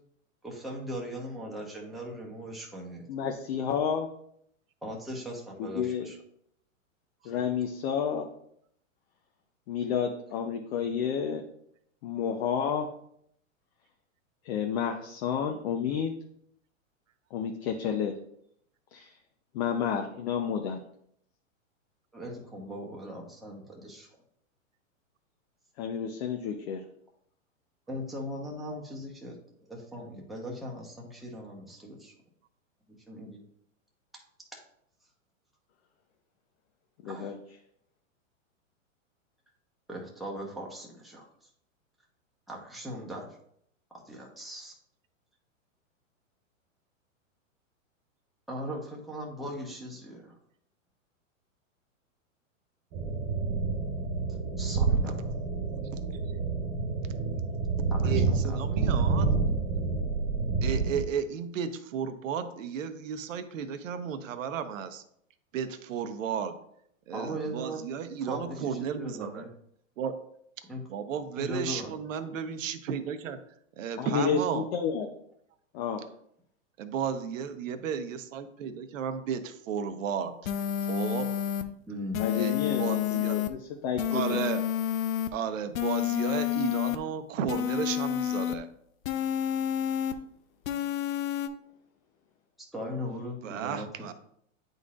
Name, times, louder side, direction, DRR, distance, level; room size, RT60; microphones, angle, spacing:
voice 1, 0.4-3.1 4.8-6.2 7.2-7.4 22.1-24.1 27.9-32.1 33.1-33.4 34.1-34.2 37.0-37.3 39.9-41.3 42.5-43.4 43.9-44.8 48.5-50.3 54.6-55.2 57.9-59.0 67.1-67.8 68.2-69.5 70.6-70.8 71.4-71.9 81.9-82.2 92.7-93.9, equal, ahead, -2 dB, 1.1 m, -39 dB
voice 2, 3.1-4.1 5.6-6.1 7.2-8.3 9.7-11.4 12.0-12.9 14.4-16.1 17.3-18.1 18.9-19.1 19.5-20.8 25.8-26.8 37.0-37.3 74.0-75.1 75.7-76.0 82.2-84.4, left 7 dB, 50° left, 4 dB, 0.8 m, -30 dB
sound 1, 52.9-61.0, right 4 dB, 45° right, 1.2 m, -28 dB
voice 3, 58.0-59.3 60.6-65.0 65.5-66.5 67.1-69.4 70.0-70.1 70.9-73.4 73.8-74.6 76.8-80.3 80.9-81.3 82.3-83.5 84.1-84.7 85.3-88.7 93.4-94.1, right 7 dB, 70° right, 9 dB, 0.8 m, -33 dB
sound 2, 80.4-81.6 82.1-83.5 84.0-85.3 85.7-87.0 87.5-88.6 89.0-90.1 90.6-91.5, left 11 dB, 80° left, 0.7 m, -29 dB
9.9 x 3.9 x 2.5 m, 0.70 s
hypercardioid pair, 125°, 40 cm